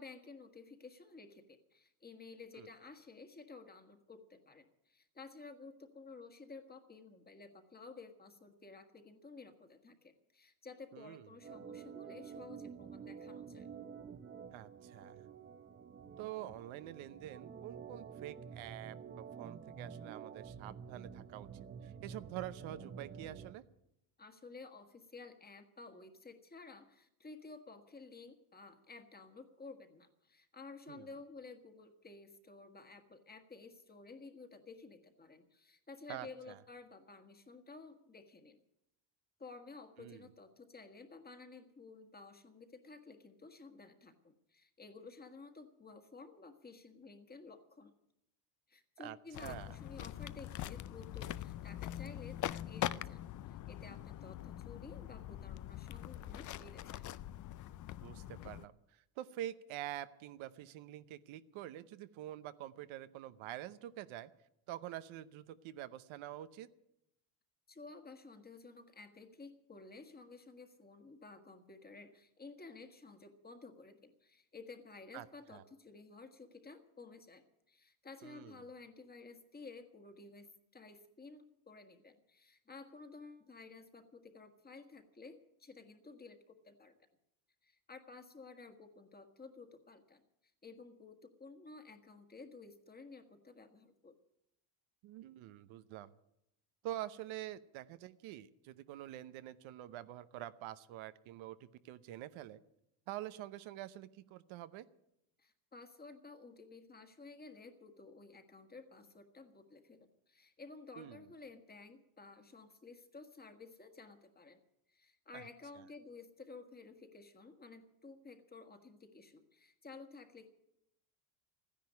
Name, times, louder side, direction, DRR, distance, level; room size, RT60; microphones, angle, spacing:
voice 1, 0.0-13.7 24.2-38.6 39.4-47.9 48.7-57.0 67.7-87.0 87.6-90.2 90.6-94.1 105.4-114.6 114.9-120.5, left 3 dB, 20° left, 6 dB, 1.6 m, -54 dB
voice 2, 10.9-11.3 14.5-15.2 16.2-21.5 21.8-23.6 30.9-31.1 36.1-36.6 40.0-40.2 49.0-49.8 58.0-64.3 64.7-66.7 75.1-75.6 78.2-78.6 95.0-96.1 96.8-102.6 103.1-104.8 111.0-111.2 115.3-115.5 115.8-115.9, right 13 dB, 70° right, 13 dB, 0.9 m, -47 dB
Organ, 11.4-23.6, right 6 dB, 25° right, 0.6 m, -49 dB
sound 1, 49.3-58.7, left 13 dB, 40° left, 0.5 m, -43 dB
14.0 x 10.5 x 9.4 m, 0.81 s
cardioid pair, 130°, 49 cm